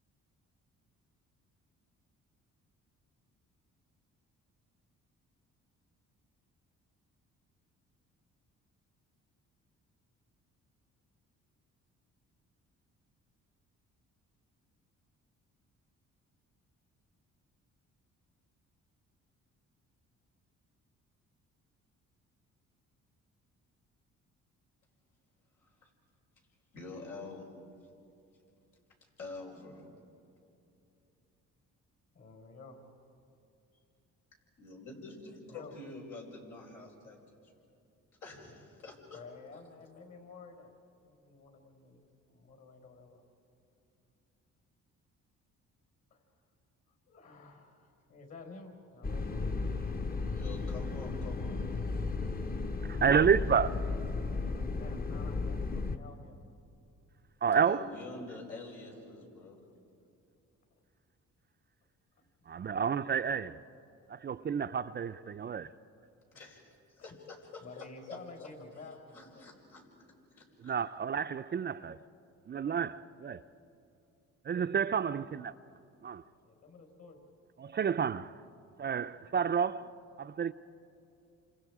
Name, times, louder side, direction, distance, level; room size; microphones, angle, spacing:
voice 1, 25.6-25.9 26.7-27.5 29.2-29.9 34.6-37.5 38.2-39.2 50.2-51.6 57.5-59.6 66.3-67.7 68.1-68.5 69.1-69.8 70.3-70.7, left 3 dB, 85° left, 5.5 m, -47 dB
voice 2, 32.1-32.8 35.5-35.7 39.1-40.7 41.0-42.0 42.3-43.2 46.1-46.4 47.1-49.6 53.2-53.4 54.4-56.4 58.7-59.0 65.1-65.6 66.0-66.1 67.0-67.2 67.6-69.4 75.1-75.2 76.4-77.2, left 3 dB, 55° left, 4.7 m, -52 dB
sound 1, 49.0-56.0, left 3 dB, 30° left, 1.0 m, -34 dB
voice 3, 52.8-53.7 57.4-57.9 62.5-63.6 64.1-65.7 70.6-72.0 72.5-73.4 74.4-75.5 76.0-76.2 77.6-78.3 78.8-79.9 80.2-80.5, right 7 dB, 35° right, 0.5 m, -30 dB
29.0 x 26.5 x 4.9 m
cardioid pair, 90°, 30 cm